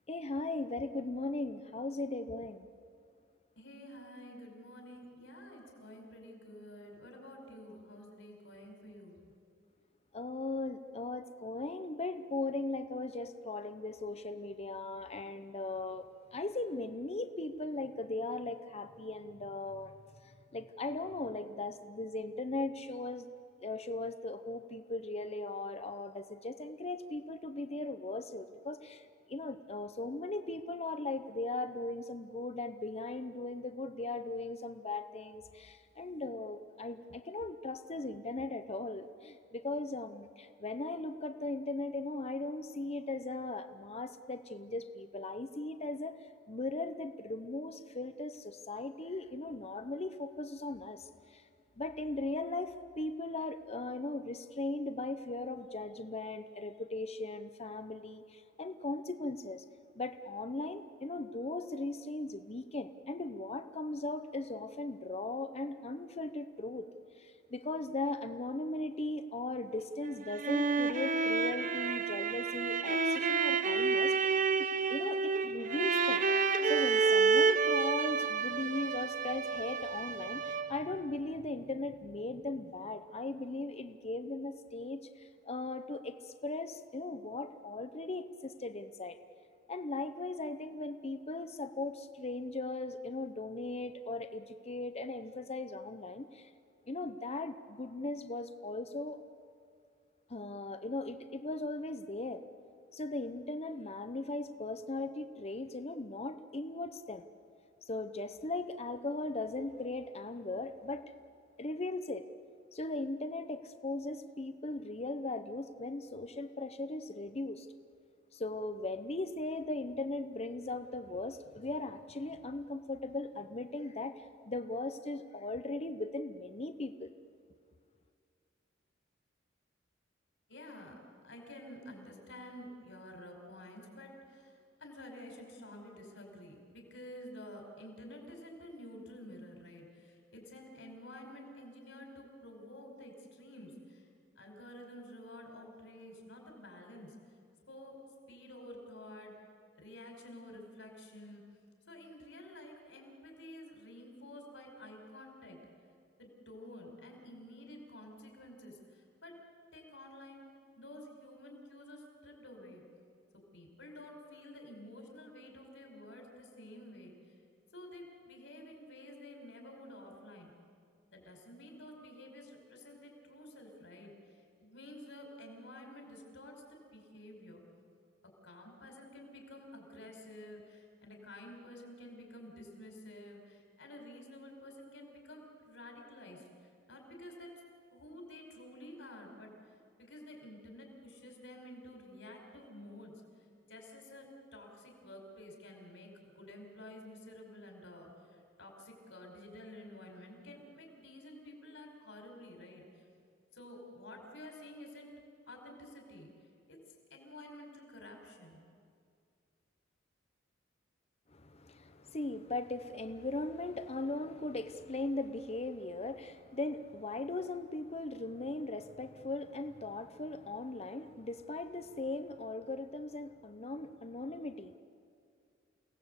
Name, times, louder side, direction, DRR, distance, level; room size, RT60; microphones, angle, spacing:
voice 1, 0.1-2.7 10.1-19.9 20.2-23.3 23.6-46.2 46.5-51.4 51.8-59.6 60.0-66.9 67.2-74.4 74.9-76.2 76.6-89.2 89.7-96.5 96.9-99.2 100.3-102.4 102.9-107.2 107.9-111.0 111.6-112.2 112.7-117.7 118.3-127.1 211.3-224.7, left 2 dB, 35° left, 10 dB, 0.8 m, -38 dB
voice 2, 3.6-9.2 130.5-130.9 131.2-144.1 144.4-147.2 147.7-148.0 148.3-149.3 149.8-151.4 151.9-155.6 156.2-159.4 159.7-160.4 160.8-162.8 163.3-167.4 167.7-170.5 171.1-177.6 178.2-187.5 187.9-193.1 193.7-203.0 203.5-205.1 205.5-206.3 206.7-206.8 207.1-208.6, left 1 dB, 70° left, 2 dB, 5.2 m, -51 dB
Sad Violin, 70.1-80.9, right 5 dB, 45° right, 0.9 m, -30 dB
29.0 x 18.0 x 8.2 m, 2.3 s
head